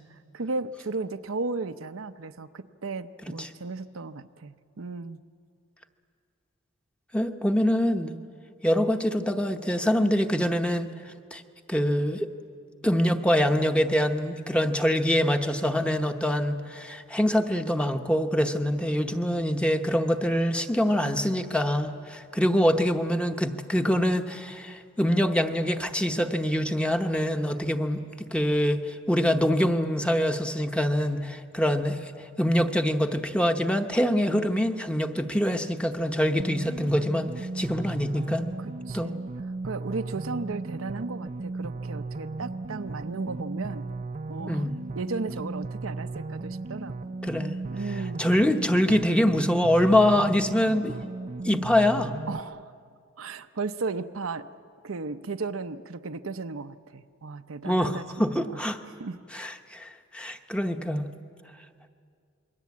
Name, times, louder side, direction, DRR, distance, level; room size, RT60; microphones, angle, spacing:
voice 1, 0.3-5.2 38.9-39.2 39.6-43.9 44.3-44.7 44.9-47.2 47.6-48.3 52.3-52.7 53.2-54.5 54.8-58.2 58.5-59.2, right 3 dB, 80° right, 9 dB, 0.7 m, -35 dB
voice 2, 7.1-8.1 8.6-10.9 11.3-11.4 11.7-12.3 12.8-32.1 32.4-38.5 38.9-39.1 44.5-44.8 47.2-47.6 48.2-51.0 51.4-52.1 57.6-58.8 59.3-61.0, equal, 5° left, 6 dB, 0.9 m, -25 dB
sound 1, 36.4-52.4, right 3 dB, 40° right, 0.6 m, -36 dB
28.0 x 22.0 x 8.4 m, 2.3 s
head